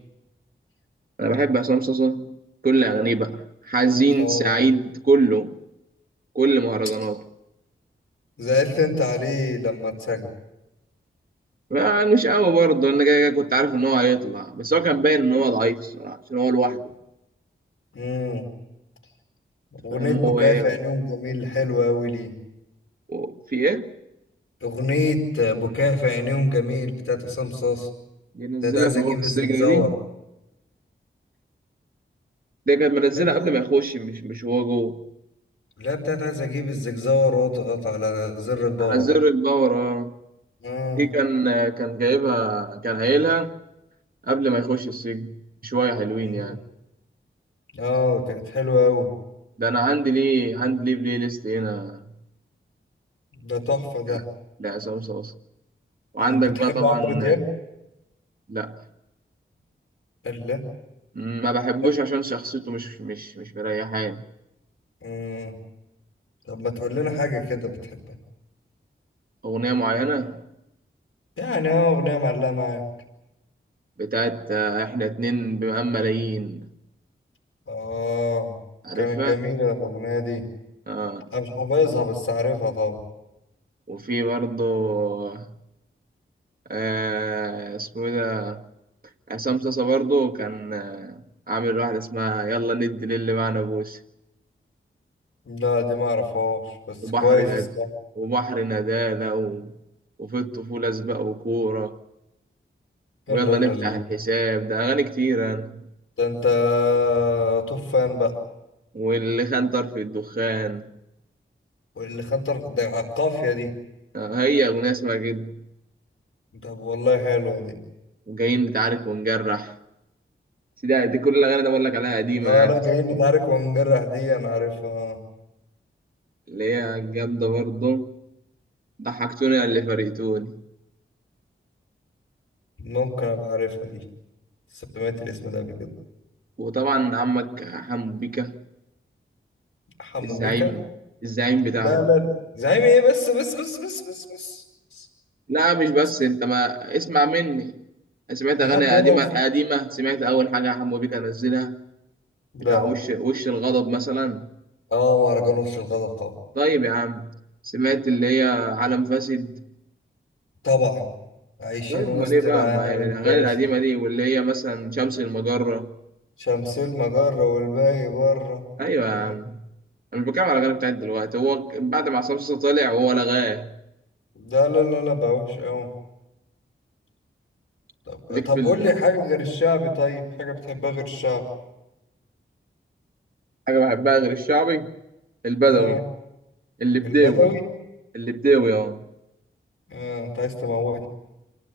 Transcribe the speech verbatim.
انا بحب عصام صاصا، كل اغانيه بقى، حزين اه. سعيد كله، كل مهرجاناته. زعلت انت عليه لما اتسجن؟ ما- مش قوي برضه، انا كده كده كنت عارف ان هو هيطلع، بس هو كان باين ان هو ضعيف الصراحه عشان هو لوحده. امم. أغنية فهو بكاء في ايه؟ عينيهم جميل، حلوة أوي ليه. في ايه؟ أغنية بكاء في عينيهم جميل بتاعت عصام صاصا. ده ده ينزلها عايز في هو في أجيب اسم السجن دي؟ مزور. ده كانت منزلها قبل ما يخش، مش مش هو جوه. لا، بتاعت عايز أجيب الزجزور واضغط على زر على الباور. زر الباور، اه. دي مم. كان كان جايبها، كان قايلها قبل ما يخش السجن شويه حلوين يعني. اه، كانت حلوة أوي. ده انا عندي ليه عندي ليه بلاي ليست هنا. ده تحفة ده. لعصام صاصا. مم. وعندك بقى بتحب طبعا. عمرو دياب؟ لا. لا. مم، ما بحبوش عشان شخصيته مش مش مش مريحاني. مم. طب ما تقول لنا حاجة كده بتحبها. أغنية معينة. يعني اه أغنية معلقة معاك. بتاعت آه، إحنا اتنين بمقام ملايين. اه، كانت عارفها؟ جميلة الأغنية دي. آه. أنا مش حافظها بس عارفها طبعا. وفي برضه آه اسمه إيه ده، عصام صاصا برضه كان آه عامل واحدة اسمها يلا ندي للي معنا بوس. لا، دي ما اعرفهاش بس وبحر كويس ند اسمها. وبحر ندالة و... وفي الطفولة سباق وكورة، ويلا يلا نفتح اللي. الحساب، ده أغاني كتير يعني. ده انت توب فان بقى. واللي خان طرف الدخان. واللي خطر ده على القافية دي. آه، هي أغنية اسمها كده. طب والله حلوة دي. وجايين نتعارك ونجرح. سيدي دي كل الأغاني اللي بقول لك عليها قديمة اه، لا، يعني. جايين نتعارك ونجرح دي انا عارفها. اللي هي جامدة برضه. ضحكتوني يا اللي فرقتوني. ممكن ابقى عارفها دي. سمعت الاسم ده قبل كده. وطبعا عمك حمو بيكا. حمو بيكا. الزعيم الزعيم لا لا بتاعنا. لا، زعيم ايه؟ بس بس بس بس بس بس. لا مش بس، انت ما اسمع مني. سمعت أغاني لحد هنا قديمة وصل. قديمة، سمعت أول حاجة حمو بيكا نزلها بتاع لا. وش وش الغضب مثلا. اه، مهرجان وش الغضب طبعا. طيب يا عم. سمعت اللي هي عالم فاسد. طبعا. عايشين طيب امال ايه وسط بقى، ما العالم الاغاني القديمه الفاسد. دي واللي هي مثلا شمس المجره. شمس المجرة والباقي بره. ايوه يا عم. انا مش بتكلم على الاغاني بتاعت دلوقتي، هو بعد ما عصام صاصا طلع وهو لغاه. لا لا لا لا، بقى وحش أوي. طب ليك في طب قول لي ال- حاجة غير الشعبي، طيب حاجة بتحبها غير الشعبي. حاجه بحبها غير الشعبي. البدوي. اه. اللي بداوي. البدوي. اللي بداوي اه. اه، انت عايز تموت.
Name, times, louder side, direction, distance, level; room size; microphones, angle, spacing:
voice 1, 1.2-2.4 2.6-5.6 6.4-7.2 11.7-16.9 19.9-20.7 23.1-23.9 28.3-30.0 32.7-35.0 38.8-40.1 41.0-43.6 44.3-45.3 45.6-46.6 49.6-52.0 54.1-54.2 54.6-55.3 56.1-57.3 58.5-58.8 61.2-64.2 69.4-70.4 74.0-76.6 78.8-79.3 80.9-81.2 83.9-85.5 86.7-88.6 89.3-91.2 91.5-94.0 97.0-97.7 98.2-99.7 100.2-102.0 103.3-105.8 108.9-110.9 114.1-115.5 118.3-119.8 120.8-122.7 126.5-128.2 129.0-130.5 136.6-138.6 140.2-140.8 141.2-142.1 145.5-147.8 148.3-151.8 152.7-154.5 156.6-157.3 157.6-159.6 161.9-165.9 168.8-169.6 170.1-173.7 178.3-178.9 183.7-184.9 185.4-186.1 186.8-187.5 188.1-189.0, right 3 dB, 45° right, 2.0 m, -23 dB
voice 2, 4.2-4.5 8.4-10.3 17.9-18.4 19.8-22.3 24.6-27.9 28.6-29.9 33.1-33.5 35.8-39.1 40.6-41.0 46.3-46.6 47.7-49.1 53.4-54.2 56.2-57.4 60.2-60.6 65.0-65.5 66.5-68.0 71.4-72.8 77.7-78.5 78.9-80.4 81.3-83.0 95.4-96.6 96.9-97.5 97.7-97.9 103.3-103.9 106.2-108.3 112.0-113.7 116.6-117.7 122.4-125.2 132.8-133.9 134.7-135.9 140.0-140.7 141.8-142.3 142.5-144.6 144.9-145.1 148.6-149.2 152.5-152.9 154.9-156.3 160.6-161.0 161.6-163.7 166.4-168.6 169.1-169.3 174.3-175.9 178.1-181.4 185.7-186.0 187.0-187.6 189.9-191.1, left 3 dB, 85° left, 5.1 m, -23 dB
28.0 x 19.0 x 8.7 m
cardioid pair, 50°, 21 cm